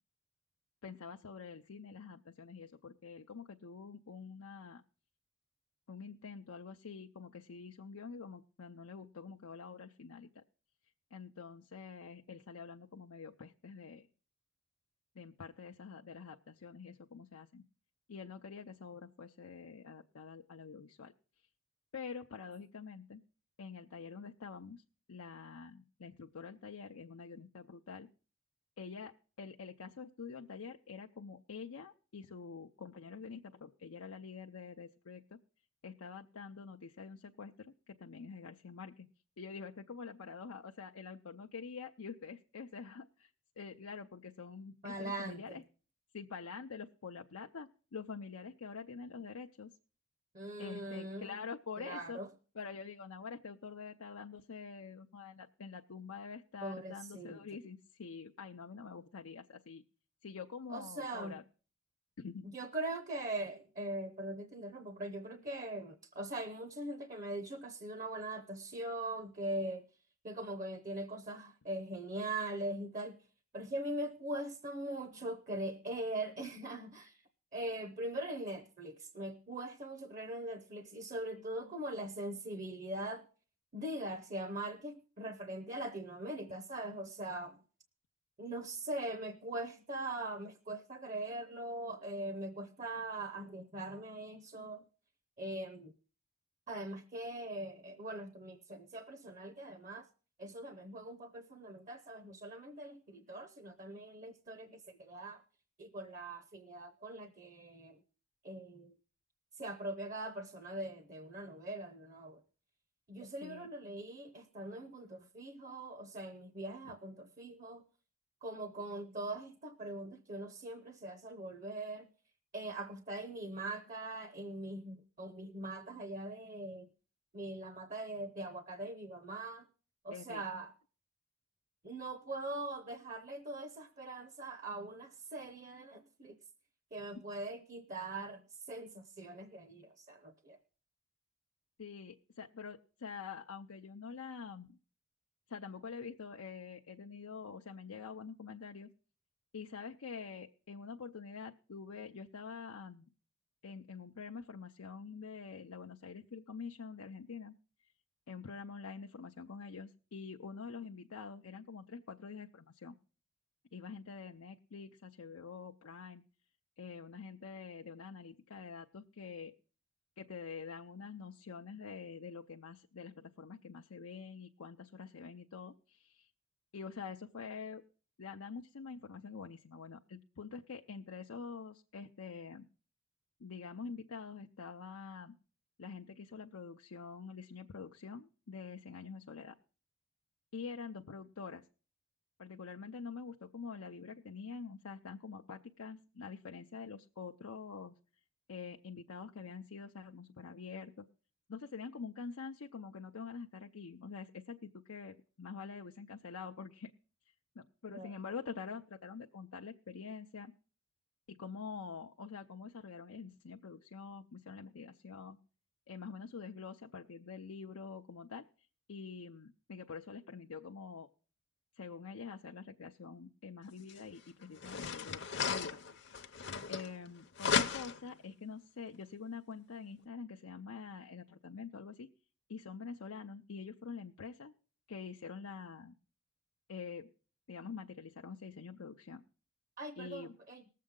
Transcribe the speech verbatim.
pensaba sobre el cine, las adaptaciones y eso, porque él como que tuvo un- una, un intento, algo así, como que sí hizo un guión y como que no le gustó como quedó la obra al final y tal. Entonces, él sale hablando como medio pestes de, de en parte de esas, de las adaptaciones y eso, cómo se hacen. Y él no quería que esa obra fuese adaptada al, al audiovisual. Pero paradójicamente, en el taller donde estábamos, la, la instructora del taller, que es una guionista brutal, ella, el, el caso de estudio del taller era como ella y su compañero guionista, pero ella era la líder de, de ese proyecto, estaba dando noticia de un secuestro que también es de García Márquez. Y yo digo, esto es como la paradoja, o sea, el autor no quería y ustedes, o sea, eh, claro, porque son este, los familiares, Pa'lante. sí, pa'lante, los por la plata, los familiares que ahora tienen los derechos este, Mm, claro, es por eso, claro, pero yo digo, Naguará, este autor debe estar dándose, o en la, en la tumba debe estar dándose pobrecito. durísimo. Sí, ay, no, a mí no me gustaría, o sea, si, si yo O como sea, obra, yo creo que, eh, perdón que te interrumpo, pero yo creo que, o sea, hay mucha gente que me ha dicho que ha sido una buena adaptación, que, que como que tiene cosas eh, geniales y tal, pero es que a mí me cuesta mucho creer, eh, primero en Netflix, me cuesta mucho creer en Netflix y sobre todo como la sensibilidad de García Márquez referente a Latinoamérica, ¿sabes? O sea... No sé, me cuesta, me cuesta creerlo, eh, me cuesta arriesgarme a eso. eh, Además que, eh, bueno, esto mi experiencia personal, que además eso también juega un papel fundamental, ¿sabes? No solamente el escritor, sino también la historia que se crea y con la afinidad con la que eh, se apropia cada persona de, de una novela, de una obra. Yo ese libro sí, lo leí estando en Punto Fijo, o sea, en mis viajes a Punto Fijo, como con todas estas preguntas que uno siempre se hace al volver, eh, acostada en mi hamaca, en mis, con mis matas allá de mi, la mata de, de aguacate de mi mamá. O es rico. sea, no puedo dejarle toda esa esperanza a una serie de Netflix que me puede quitar sensaciones de allí. O sea, no quiero. Sí, o sea, pero, o sea, aunque yo no la, o sea, tampoco la he visto, eh, he tenido, o sea, me han llegado buenos comentarios. Y sabes que en una oportunidad tuve, yo estaba um, en, en un programa de formación de la Buenos Aires Film Commission de Argentina, en un programa online de formación con ellos, y uno de los invitados, eran como tres, cuatro días de formación. Iba gente de Netflix, H B O, Prime, eh, una gente de, de una analítica de datos que, que te dan unas nociones de, de lo que más, de las plataformas que más se ven y cuántas horas se ven y todo. Y o sea, eso fue, da, da muchísima información y buenísima. Bueno, el punto es que entre esos, este, digamos, invitados estaba la gente que hizo la producción, el diseño de producción de Cien Años de Soledad. Y eran dos productoras. Particularmente no me gustó como la vibra que tenían, o sea, estaban como apáticas, a diferencia de los otros eh, invitados que habían sido, o sea, como súper abiertos. Entonces tenían como un cansancio y como que no tengo ganas de estar aquí. O sea, es, esa actitud que más vale hubiesen cancelado porque, no, pero sin embargo trataron, trataron de contar la experiencia y cómo, o sea, cómo desarrollaron ellos el diseño de producción, cómo hicieron la investigación, eh, más o menos su desglose a partir del libro como tal, y, mm, y que por eso les permitió como, según ellas, hacer la recreación eh, más vivida y, y precisa de- del libro. Em, otra cosa es que no sé, yo sigo una cuenta en Instagram que se llama El Apartamento, algo así, y son venezolanos, y ellos fueron la empresa que hicieron la, eh, digamos, materializaron ese diseño de producción. Ay, perdón, Y eh,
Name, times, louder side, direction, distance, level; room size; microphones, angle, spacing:
voice 1, 0.8-4.8 5.9-10.4 11.1-14.1 15.2-17.6 18.1-21.1 21.9-23.2 23.6-24.8 25.1-28.1 28.8-35.4 35.8-39.1 39.4-43.3 43.6-45.6 46.1-49.7 50.6-52.2 52.5-59.8 60.2-61.4 62.2-62.5 113.4-113.7 116.8-116.9 130.1-130.4 141.8-144.8 145.5-148.9 149.5-153.1 153.6-157.5 157.8-157.9 158.3-163.0 163.7-166.2 166.8-169.5 170.2-176.3 176.7-177.8 178.2-182.7 183.4-185.3 185.8-189.6 190.5-191.6 192.4-198.0 198.5-201.1 201.5-206.9 207.6-210.5 211.3-215.4 215.9-218.4 218.9-221.1 221.8-225.8 226.1-226.4 226.7-232.1 232.5-234.5 234.9-235.9 236.7-237.1 237.5-239.2 240.0-240.4, left 5 dB, 90° left, 0.6 m, -46 dB
voice 2, 44.8-45.6 50.3-51.4 51.8-52.3 56.6-57.4 60.7-61.4 62.4-69.8 70.2-73.2 73.5-77.2 77.5-83.3 83.7-87.6 88.4-94.8 95.4-95.9 96.7-100.1 100.4-105.4 105.8-108.0 108.4-108.9 109.6-112.4 113.1-117.8 118.4-122.1 122.5-126.9 127.3-129.7 130.0-130.7 131.8-136.4 136.9-140.6 207.9-208.1 239.8-240.6, right 1 dB, 35° right, 0.7 m, -42 dB
sound 1, 223.9-224.0 224.6-227.1 227.4-228.1, left 6 dB, 55° left, 0.7 m, -35 dB
19.5 x 7.5 x 3.7 m
head